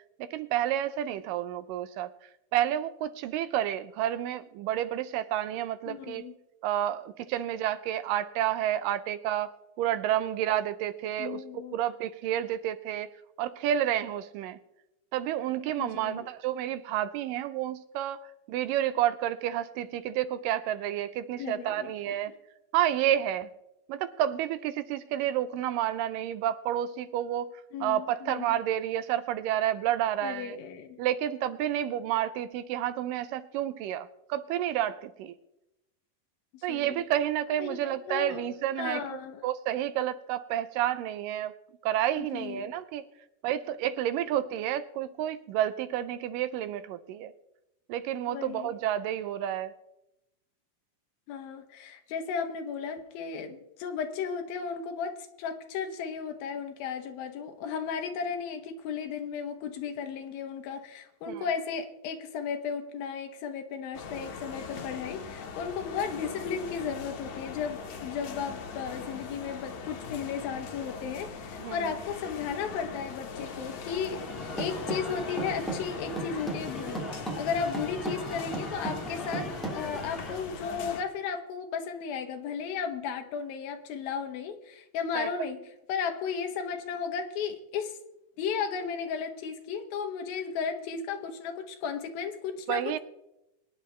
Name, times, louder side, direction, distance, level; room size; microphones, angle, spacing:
voice 1, 0.3-2.1 2.5-6.2 6.6-11.4 11.7-13.1 13.4-14.6 15.1-18.2 18.5-22.3 22.7-23.5 23.9-27.5 27.8-30.6 31.0-35.3 36.6-39.0 39.4-41.5 41.8-43.0 43.4-47.3 47.9-49.7 61.3-61.4 71.6-72.0 85.1-85.5 92.7-93.0, right 11 dB, 80° right, 2.1 m, -30 dB
voice 2, 5.9-6.3 11.2-11.8 15.8-16.3 21.4-21.9 27.7-28.6 30.2-31.0 36.5-37.0 37.6-37.7 38.1-38.4 38.8-39.4 42.2-42.7 48.3-48.8 51.3-74.3 74.6-85.6 85.9-88.0 88.4-93.0, left 6 dB, 85° left, 2.9 m, -35 dB
sound 1, 63.9-81.0, left 5 dB, 60° left, 2.3 m, -40 dB
sound 2, 74.2-80.3, right 2 dB, ahead, 0.5 m, -37 dB
23.5 x 9.7 x 3.2 m
omnidirectional pair, 4.1 m